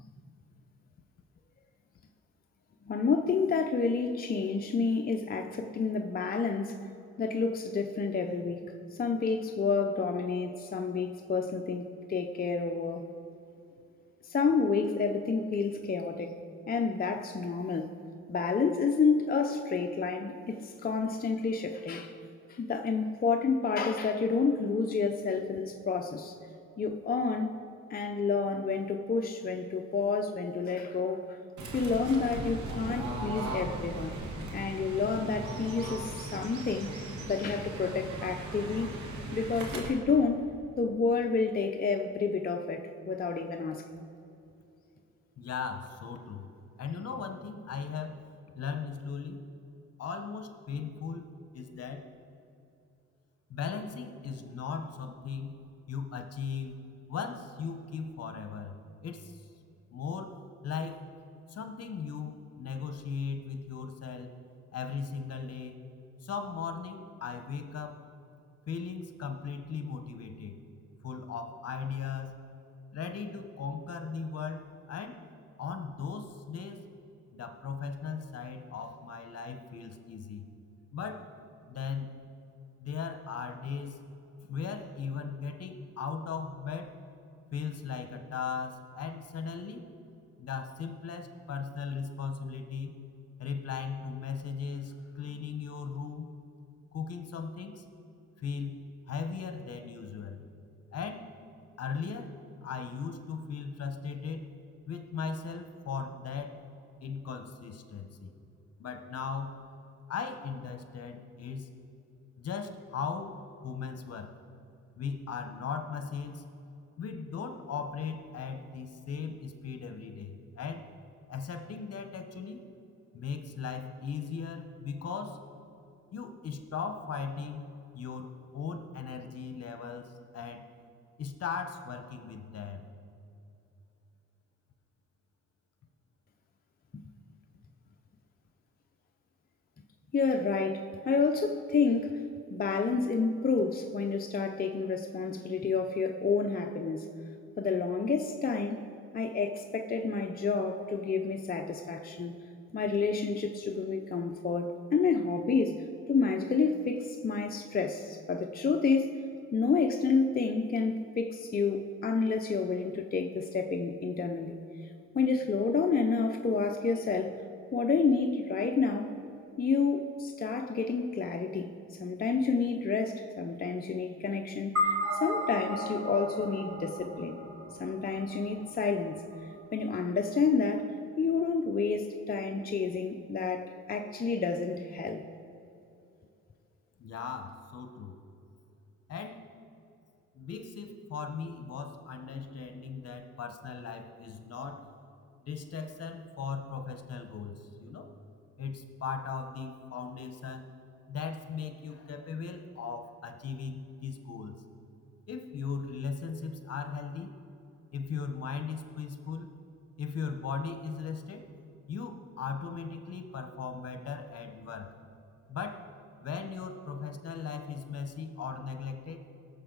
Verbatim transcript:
One more thing that really changed me is accepting the balance that looks different every week. Some weeks work dominates, some weeks personal things take care over, some weeks everything feels chaotic, and that's normal. Balance isn't a straight line, it's constantly shifting. The important part is that you don't lose yourself in this process. You earn and learn when to push, when to pause, when to let go. You learn that you can't please everyone, and you learn that peace is something that you have to protect actively, because if you don't, the world will take every bit of it without even asking. Yeah, so true. And you know, one thing I have learned slowly, almost painful, is that balancing is not something you achieve once you keep forever. It's more like something you negotiate with yourself every single day. Some morning I wake up feelings completely motivated, full of ideas, ready to conquer the world. And on those days, the professional side of my life feels easy. But then there are days where even getting out of bed feels like a task, and suddenly the simplest personal responsibility, replying to messages, cleaning your room, cooking some things, feel heavier than usual. And earlier, I used to feel frustrated with myself for that inconsistency. But now I understand it's just how humans work. We are not machines. We don't operate at the same speed every day. And accepting that actually makes life easier because you stop fighting your own energy levels and starts working with them. You're right. I also think balance improves when you start taking responsibility of your own happiness. For the longest time, I expected my job to give me satisfaction, my relationships to give me comfort, and my hobbies to magically fix my stress. But the truth is, no external thing can fix you unless you're willing to take the step in internally. When you slow down enough to ask yourself, what do I need right now? You start getting clarity. Sometimes you need rest, sometimes you need connection, sometimes you also need discipline, sometimes you need silence. When you understand that, you don't waste time chasing that actually doesn't help. Yeah, so true. And big shift for me was understanding that personal life is not distraction for professional goals, you know. It's part of the foundation that make you capable of achieving these goals. If your relationships are healthy, if your mind is peaceful, if your body is rested, you automatically perform better at work. But when your professional life is messy or neglected,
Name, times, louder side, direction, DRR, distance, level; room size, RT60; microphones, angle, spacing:
voice 1, 2.8-6.9 7.2-8.6 8.9-13.0 14.2-16.3 16.7-17.9 18.3-22.2 22.5-26.3 26.8-27.6 27.9-31.4 31.7-34.2 34.5-39.0 39.3-40.4 40.8-44.0 136.9-137.0 140.1-142.2 142.5-147.1 147.6-148.8 149.1-152.4 152.7-164.6 165.1-167.3 167.7-169.2 169.6-177.4 177.8-179.2 179.7-185.2, left 5 dB, 30° left, 4 dB, 0.6 m, -29 dB
Fowl / Bird, 31.6-39.9, right 1 dB, 75° right, 1.9 m, -38 dB
voice 2, 45.4-46.5 46.8-48.2 48.5-49.4 50.0-52.1 53.5-55.6 55.9-56.8 57.1-59.4 59.9-61.0 61.5-64.3 64.7-65.8 66.2-68.0 68.7-70.6 71.0-72.4 72.9-75.2 75.6-76.8 77.3-80.5 80.9-81.3 81.7-82.1 82.8-84.0 84.5-86.9 87.5-89.9 90.4-93.0 93.4-96.3 96.9-97.8 98.4-100.4 100.9-101.2 101.8-102.3 102.6-104.5 104.9-106.6 107.0-108.3 108.8-109.6 110.1-111.7 112.4-114.3 115.0-116.4 117.0-120.9 121.3-122.6 123.1-125.4 126.1-127.7 127.9-130.7 131.2-132.9 187.0-188.1 189.1-189.4 190.3-194.9 195.4-198.1 198.6-200.7 201.1-204.6 205.3-207.3 207.9-209.5 210.0-211.5 211.9-214.9 215.5-215.9 216.2-219.2, left 6 dB, 55° left, 7 dB, 1.1 m, -38 dB
sound 1, 174.8-179.3, left 1 dB, 60° right, 2.4 m, -34 dB
18.0 x 7.0 x 4.0 m, 2.7 s
cardioid pair, 90°, 30 cm